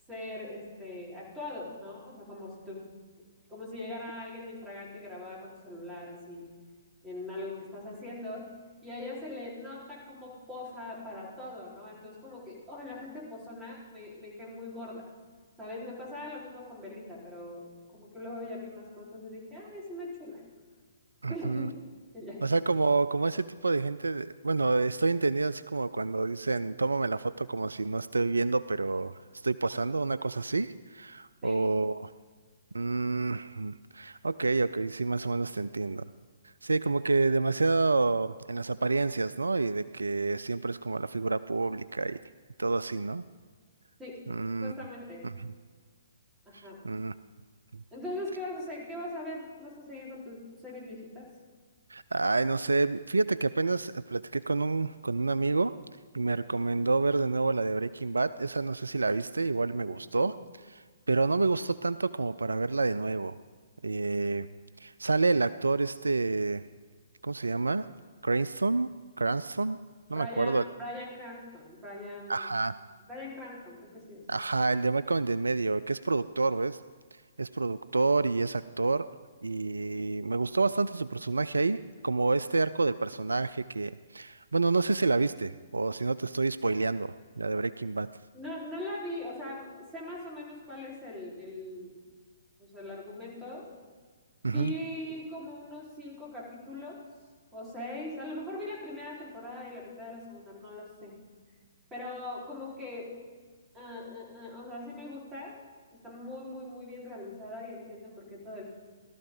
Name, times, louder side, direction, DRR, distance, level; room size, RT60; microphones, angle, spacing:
voice 1, 0.1-2.8 3.5-6.4 7.0-8.5 8.8-15.1 15.6-17.7 17.9-20.4 21.3-21.8 22.1-22.4 31.4-31.7 44.0-44.2 44.6-45.3 46.5-46.8 47.9-51.3 59.8-60.3 70.1-72.5 73.1-74.2 88.3-92.0 92.6-93.7 94.4-97.0 97.5-101.2 101.9-103.1 103.7-105.6 105.9-108.6, left 1 dB, 15° right, -5 dB, 4.4 m, -41 dB
voice 2, 21.2-21.7 22.4-32.1 32.7-36.0 36.6-42.2 42.6-43.2 44.3-44.7 45.2-45.5 46.5-47.1 47.7-47.8 51.9-55.7 56.1-63.4 63.8-64.5 64.8-66.6 67.2-67.9 68.2-69.8 70.1-70.6 72.3-72.7 74.3-76.8 77.4-79.1 79.4-88.1 94.4-94.7, right 3 dB, 80° right, 16 dB, 0.3 m, -28 dB
17.5 x 13.0 x 3.9 m, 1.5 s
figure-of-eight pair, 125°, 0 cm